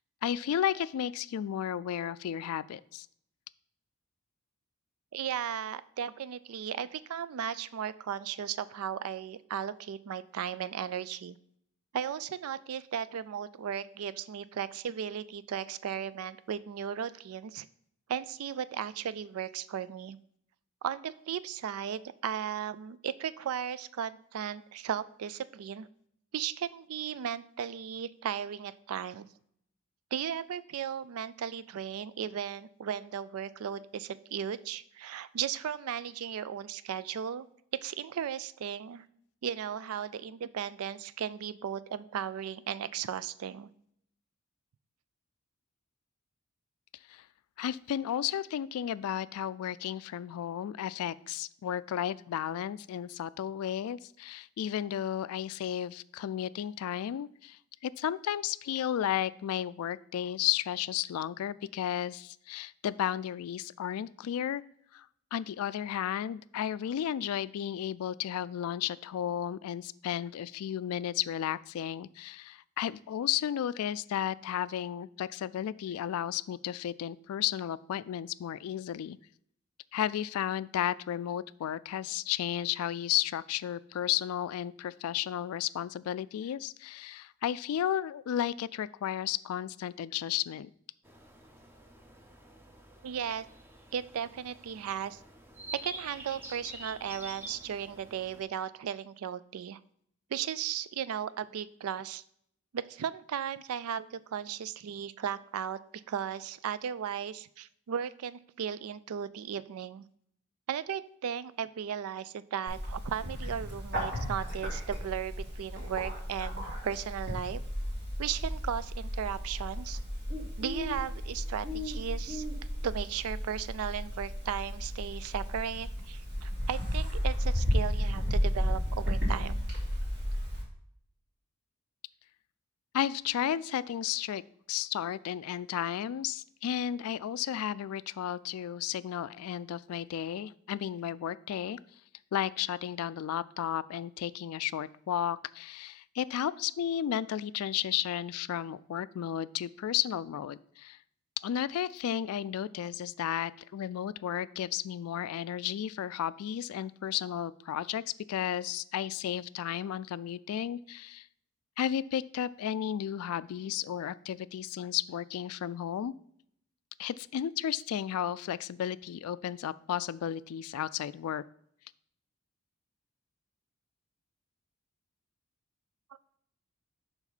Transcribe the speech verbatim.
I feel like it makes you more aware of your habits. Yeah, definitely. I become much more conscious of how I allocate my time and energy. I also noticed that remote work gives me flexibility to experiment with new routines and see what actually works for me. On the flip side, um, it requires constant self discipline, which can be mentally tiring at times. Do you ever feel mentally drained even when the workload isn't huge? Just from managing your own schedule, it's interesting, you know, how the independence can be both empowering and exhausting. I've been also thinking about how working from home affects work life balance in subtle ways. Even though I save commuting time, it sometimes feels like my workday stretches longer because the boundaries aren't clear. On the other hand, I really enjoy being able to have lunch at home and spend a few minutes relaxing. I've also noticed that having flexibility allows me to fit in personal appointments more easily. Have you found that remote work has changed how you structure personal and professional responsibilities? I feel like it requires constant adjustment. Yes, it definitely has. I can handle personal errands during the day without feeling guilty, which is, you know, a big plus. But sometimes I have to consciously clock out because otherwise work can spill into the evening. Another thing I've realized is that family or roommates notice the blur between work and personal life, which can cause interruptions. Do you have strategies to make sure personal and work time stay separate? I think it's a skill you have to develop over time. I've tried setting strict start and end times, and I also have a ritual to signal end of my day, I mean my work day, like shutting down the laptop and taking a short walk. It helps me mentally transition from work mode to personal mode. Another thing I notice is that remote work gives me more energy for hobbies and personal projects because I save time on commuting. Have you picked up any new hobbies or activities since working from home? It's interesting how flexibility opens up possibilities outside work.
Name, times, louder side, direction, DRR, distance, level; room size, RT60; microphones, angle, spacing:
voice 1, 0.2-3.1 47.1-47.2 47.6-64.6 64.9-65.1 65.3-79.2 79.9-90.7 132.9-134.4 134.7-141.8 142.3-151.0 151.4-158.0 158.3-161.3 161.8-166.1 167.0-171.4, left 10 dB, 90° left, 17 dB, 0.3 m, -33 dB
voice 2, 5.1-11.4 11.9-17.7 18.1-20.2 20.8-25.9 26.3-29.3 30.1-37.5 37.8-39.0 39.4-43.7 93.0-93.5 93.9-95.2 95.7-99.8 100.3-102.2 102.7-110.0 110.7-117.6 118.2-120.0 120.6-122.5 122.8-129.7, right 8 dB, 85° right, 16 dB, 0.4 m, -36 dB
sound 1, 91.0-98.4, right 1 dB, 10° right, 0.7 m, -48 dB
Bird, 112.7-130.6, equal, 50° right, 2.5 m, -33 dB
7.1 x 5.3 x 4.0 m, 0.68 s
head